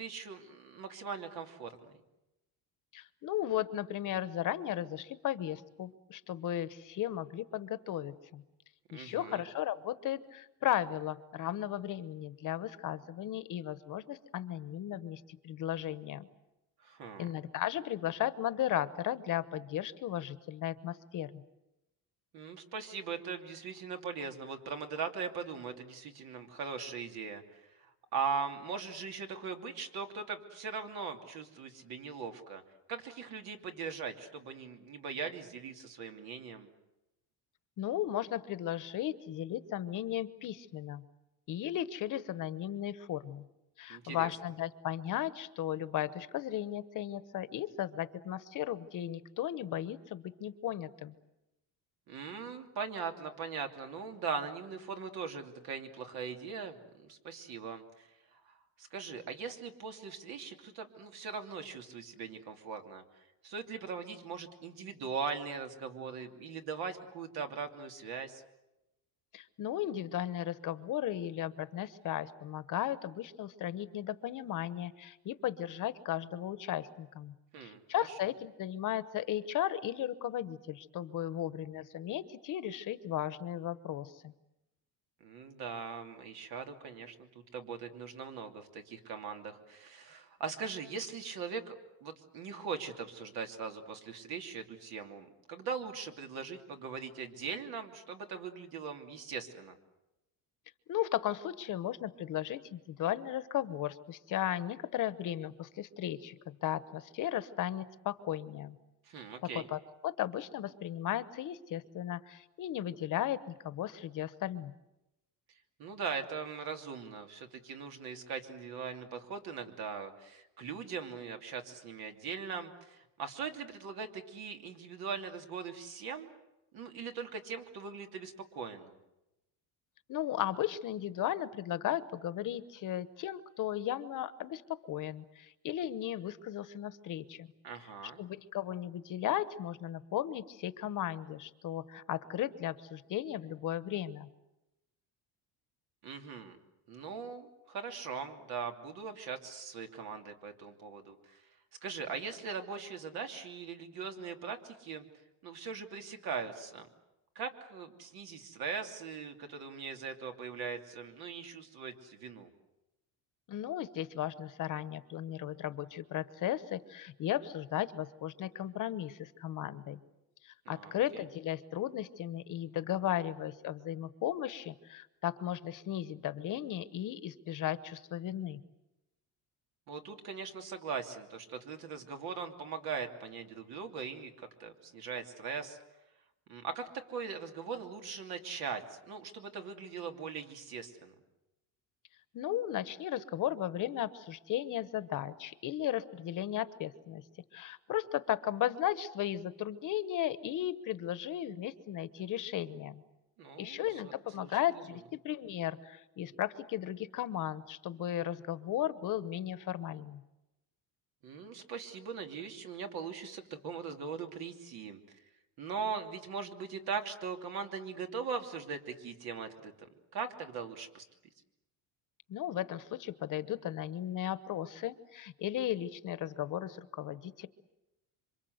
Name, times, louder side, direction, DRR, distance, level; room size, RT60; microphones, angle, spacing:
voice 1, 0.0-2.0 8.9-9.4 16.8-17.3 22.3-32.6 32.9-36.7 43.9-44.3 52.1-63.0 63.4-68.4 77.5-77.8 85.2-91.7 92.0-99.8 109.0-109.7 115.8-126.3 126.7-129.0 137.6-138.2 146.0-146.6 146.9-151.4 151.8-155.1 155.4-156.9 157.3-162.5 170.6-171.2 179.9-185.8 186.5-191.1 203.4-204.5 211.2-215.0 215.6-219.9 220.1-221.0, right 5 dB, 65° right, 5 dB, 3.0 m, -40 dB
voice 2, 2.9-8.4 8.9-16.3 17.2-21.4 37.8-41.0 41.5-43.4 43.8-51.1 69.3-77.3 77.6-84.3 100.9-108.8 109.5-114.7 130.1-137.5 138.2-144.3 163.5-170.0 170.4-178.6 192.3-197.2 197.5-203.0 203.6-210.2 222.3-227.5, left 12 dB, 50° left, 14 dB, 1.1 m, -35 dB
27.0 x 25.0 x 8.0 m, 0.93 s
cardioid pair, 145°, 40 cm